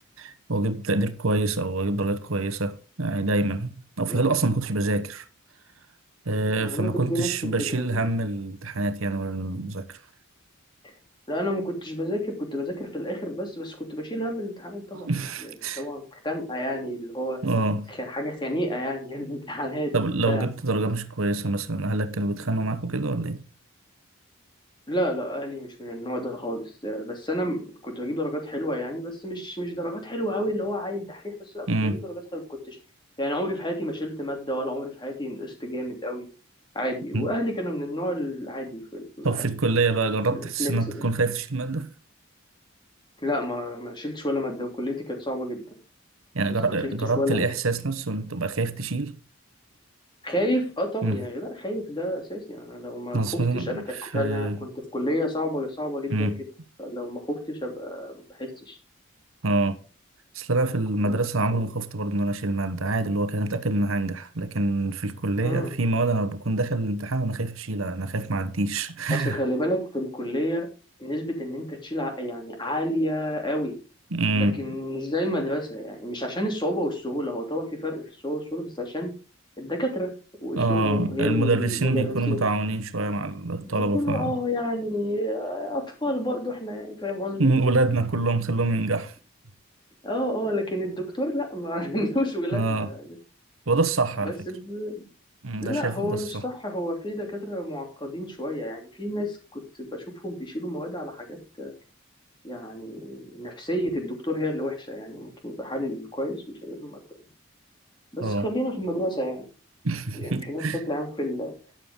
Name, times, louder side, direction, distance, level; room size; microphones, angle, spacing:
voice 1, 0.2-5.2 6.3-10.0 14.9-15.8 17.4-17.9 19.9-23.4 31.7-32.0 37.1-37.3 39.2-41.9 46.3-49.2 51.0-51.2 53.1-54.6 56.1-56.4 59.4-59.8 60.3-69.4 74.1-74.8 80.5-84.3 87.4-89.1 92.5-92.9 93.7-94.3 95.4-96.4 108.2-108.5 109.8-110.8, right 2 dB, 80° right, 1.1 m, -26 dB
voice 2, 6.6-7.3 7.8-8.0 10.8-10.9 11.3-15.1 15.4-17.4 17.9-19.9 20.2-20.5 24.9-32.4 32.7-32.8 33.2-36.3 36.7-39.4 40.3-40.7 43.2-45.6 46.7-47.5 50.2-53.2 53.5-53.8 54.1-56.3 56.8-58.8 61.0-61.2 61.5-61.6 65.4-65.7 69.1-70.7 71.0-73.7 74.3-79.1 79.6-80.1 80.4-82.4 83.6-87.5 90.0-93.2 94.2-95.0 95.6-101.7 102.4-107.0 108.1-109.4 110.1-111.5, equal, 20° left, 3.0 m, -30 dB
12.5 x 8.8 x 3.7 m
head